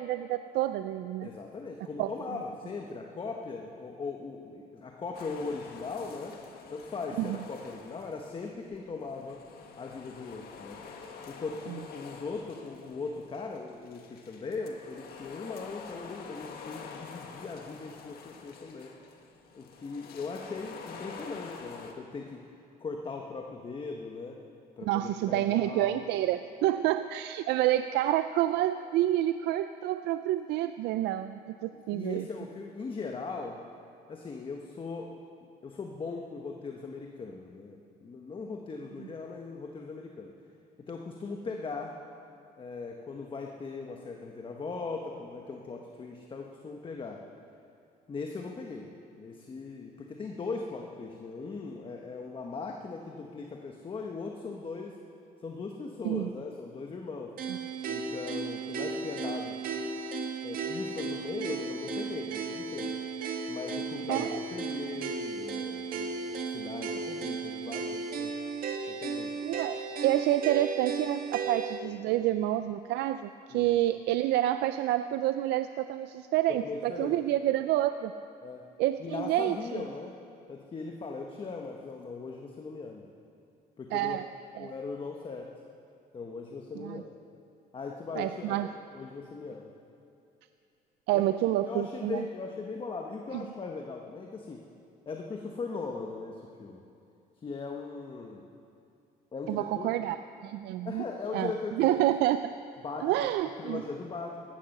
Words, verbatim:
da vida toda dele, né? Exatamente, como tomavam sempre, a cópia, ou, ou, a cópia ou o original, né? Tanto faz, se era a cópia original, era sempre quem tomava a vida do outro, né? Enquanto os outros, o outro cara, o Christian Bale, ele tinha um irmão, então ele tinha que dividir a vida de duas pessoas também. O que eu achei impressionante, né? Eu ter que cortar o próprio dedo, né? Nossa, isso daí me arrepiou inteira. Eu falei, cara, como assim? Ele cortou o próprio dedo, né? Não, é possível. E esse é um filme, em geral, assim, eu sou, eu sou bom com roteiros americanos, né? Não roteiros no geral, mas roteiros americanos. Então eu costumo pegar, é, quando vai ter uma certa reviravolta, quando vai ter um plot twist, tá, eu costumo pegar. Nesse eu não peguei. Nesse, porque tem dois plot twists, né? Um é, é uma máquina que duplica a pessoa e o outro são dois, são duas pessoas, né? São dois irmãos. Então, por mais que tenha dado é, pistas no meio, eu não peguei, não peguei. Mas o que dá, eu peguei. Eu achei interessante a, a parte dos dois irmãos, no caso, que eles eram apaixonados por duas mulheres totalmente diferentes, só que um vivia a vida do outro. É. Eu fiquei, e gente... Sabiam, né? Tanto que ele fala, eu te amo, mas não, não, hoje você não me ama. Porque é, não, não era o irmão certo. Então, hoje você não me ama. Aí tu vai, mas, mas... hoje você me ama. É muito louco. Eu achei, bem, eu achei bem bolado. E o que eu acho mais legal também é que, assim, é do Christopher Nolan, né, esse filme. Que é um... É um eu vou concordar. É um diretor que bate a trilogia do Batman.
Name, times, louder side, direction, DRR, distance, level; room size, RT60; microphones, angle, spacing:
voice 1, 0.0-1.3 2.0-2.1 7.2-7.4 24.8-32.3 56.0-56.3 57.5-57.6 64.1-64.4 69.4-78.1 78.8-79.8 83.9-84.3 84.6-84.7 86.8-87.0 88.2-88.7 91.1-92.2 93.3-93.4 99.5-100.2 100.4-101.0 101.3-102.4 103.0-103.8, right 13 dB, 80° right, 11 dB, 0.4 m, -28 dB
voice 2, 1.2-6.4 6.7-9.4 9.8-10.8 11.3-18.9 19.5-22.4 22.8-24.4 24.8-26.0 31.9-33.6 34.1-35.1 35.6-40.3 40.9-42.0 42.6-47.2 48.1-55.0 55.4-57.4 57.9-59.6 60.4-63.0 63.5-68.4 68.9-69.3 73.5-73.7 76.5-77.2 78.4-78.7 79.0-80.2 80.5-83.1 83.8-84.2 84.6-85.5 86.1-87.2 87.7-89.7 91.1-91.3 91.6-94.6 95.1-96.8 97.4-98.4 99.3-99.9 100.8-102.0 102.8-104.4, left 4 dB, 30° left, 1 dB, 1.2 m, -39 dB
sound 1, 5.1-8.5 8.7-21.9, left 5 dB, 65° left, 1.7 m, -47 dB
sound 2, 57.4-71.8, right 4 dB, 60° right, 1.6 m, -35 dB
15.0 x 12.0 x 6.7 m, 2.6 s
cardioid pair, 110°, 17 cm